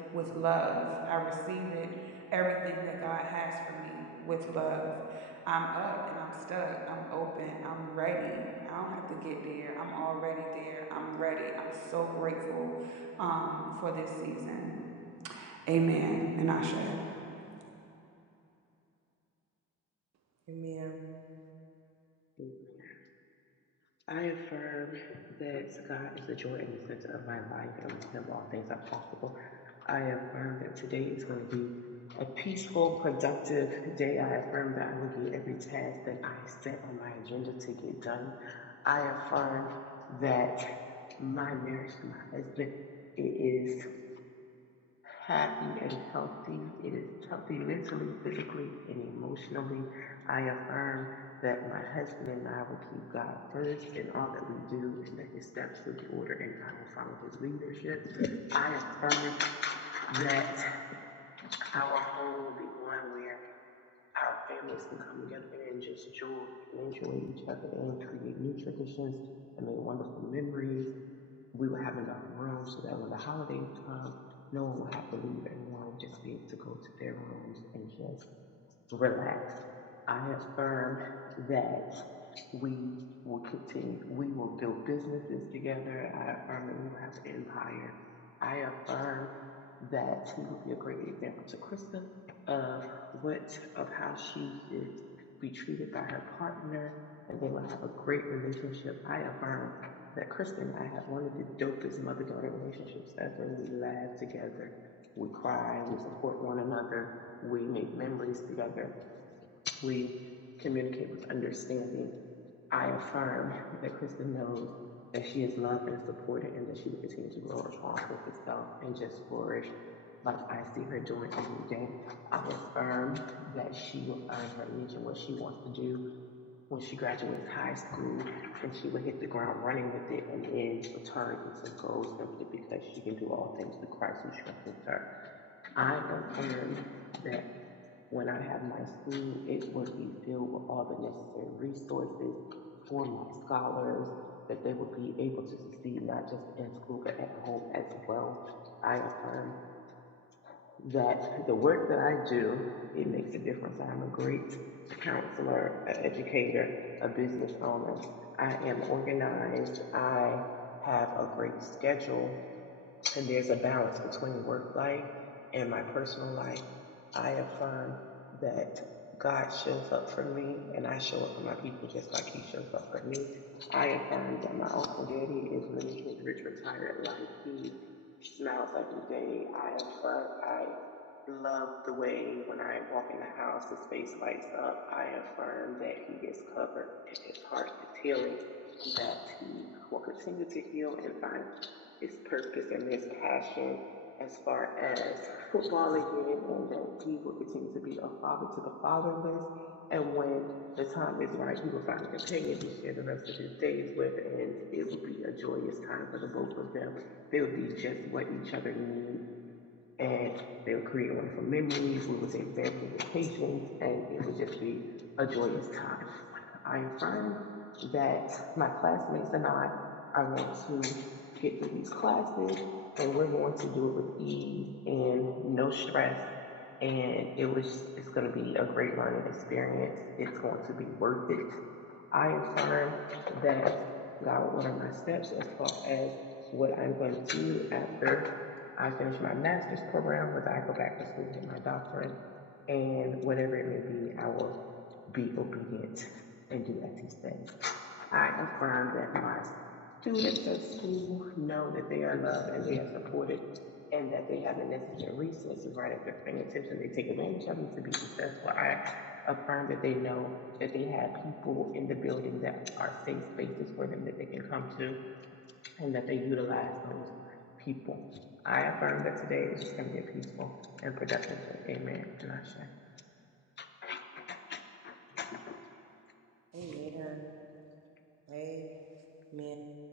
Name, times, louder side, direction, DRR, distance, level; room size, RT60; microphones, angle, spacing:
voice 1, 0.0-14.7 15.2-16.9, right 4 dB, 85° right, 2 dB, 1.2 m, -34 dB
voice 2, 20.5-21.0 276.5-277.3 278.3-278.7 279.3-279.6, right 6 dB, 60° right, 4 dB, 1.3 m, -41 dB
voice 3, 22.4-23.0 24.1-31.7 32.1-40.8 41.2-42.8 43.2-43.9 45.0-60.9 61.4-63.4 64.1-69.1 69.6-70.9 71.5-74.1 74.5-78.2 78.9-79.4 80.1-82.1 82.4-83.0 83.2-87.9 88.4-89.4 89.8-92.1 92.5-94.9 95.4-96.9 97.3-104.7 105.2-108.9 109.3-109.4 109.6-110.1 110.6-112.1 112.7-114.7 115.1-119.7 120.2-126.0 126.7-135.3 135.6-137.5 138.1-142.4 142.8-144.1 144.5-145.6 145.8-148.5 148.8-149.5 150.4-154.6 154.9-160.4 160.8-162.7 163.0-165.1 165.5-166.6 167.1-168.0 168.3-168.9 169.2-173.3 173.5-177.7 178.2-180.8 181.3-183.6 183.9-188.4 188.8-191.7 192.0-193.9 194.2-207.0 207.3-209.2 210.0-214.9 215.2-217.4 217.7-219.7 220.1-221.1 221.3-222.7 223.0-226.2 226.8-231.6 232.1-233.8 234.2-236.2 236.5-238.4 238.8-242.1 242.7-244.6 245.1-246.2 246.5-249.5 250.0-253.4 253.9-260.3 260.6-265.0 265.6-268.0 268.4-270.5 270.8-272.7 273.6-275.6, left 5 dB, 35° left, 8 dB, 0.7 m, -35 dB
9.1 x 7.4 x 7.1 m, 2.9 s
cardioid pair, 90°, 30 cm